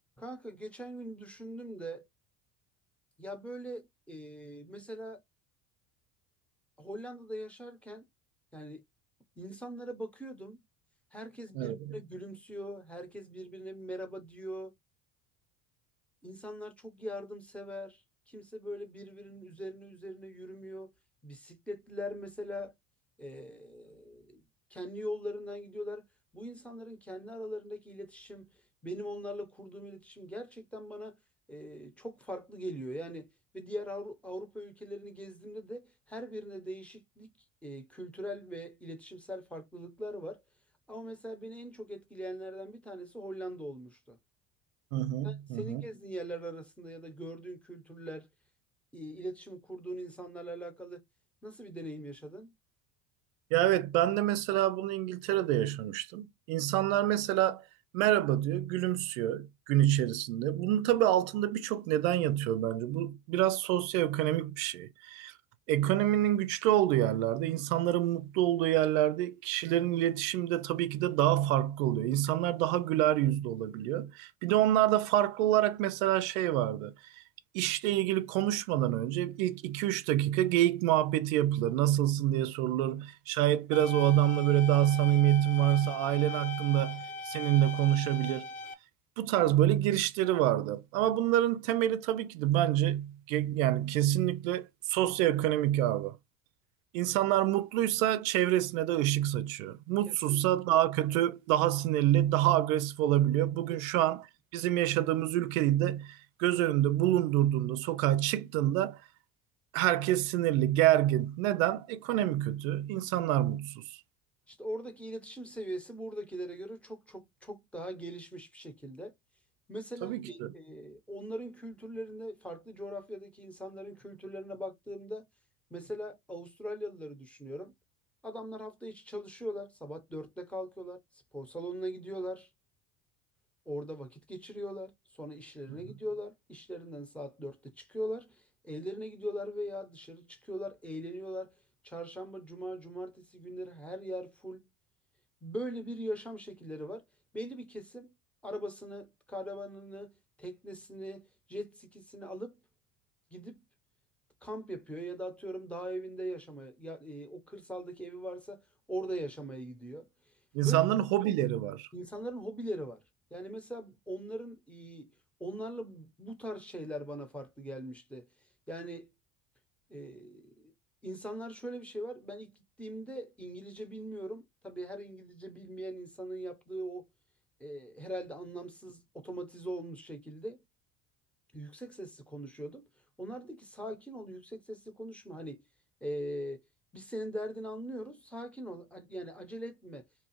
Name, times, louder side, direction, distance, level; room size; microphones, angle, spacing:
voice 1, 0.2-2.0 3.2-5.2 6.8-8.0 8.5-8.8 9.4-10.6 11.1-14.7 16.2-20.9 21.2-22.7 23.2-24.4 24.7-26.1 26.3-28.5 28.8-31.1 31.5-33.3 33.5-37.3 37.6-40.4 40.9-44.2 45.2-48.3 48.9-51.0 51.4-52.5 100.1-100.4 114.5-119.1 119.7-125.2 125.7-127.7 128.2-131.0 131.3-132.5 133.7-141.5 141.8-144.7 145.4-147.0 147.3-148.1 148.4-150.1 150.4-152.6 153.3-153.6 154.4-158.6 158.9-160.1 160.6-160.8 161.9-163.0 163.3-165.1 165.4-168.3 168.7-169.1 169.9-170.7 171.0-177.1 177.6-180.6 181.5-182.8 183.2-185.6 186.0-186.6 186.9-190.0, equal, 5° left, 0.9 m, -41 dB
voice 2, 11.6-12.0 44.9-45.8 53.5-57.6 57.9-65.3 65.7-76.9 77.5-88.5 89.2-96.2 96.9-104.2 104.5-109.0 109.7-114.0 120.0-120.5 160.5-161.9, right 13 dB, 65° right, 0.6 m, -27 dB
sound 1, 83.7-88.7, left 2 dB, 20° left, 0.4 m, -40 dB
2.9 x 2.3 x 3.0 m
hypercardioid pair, 70°, 44 cm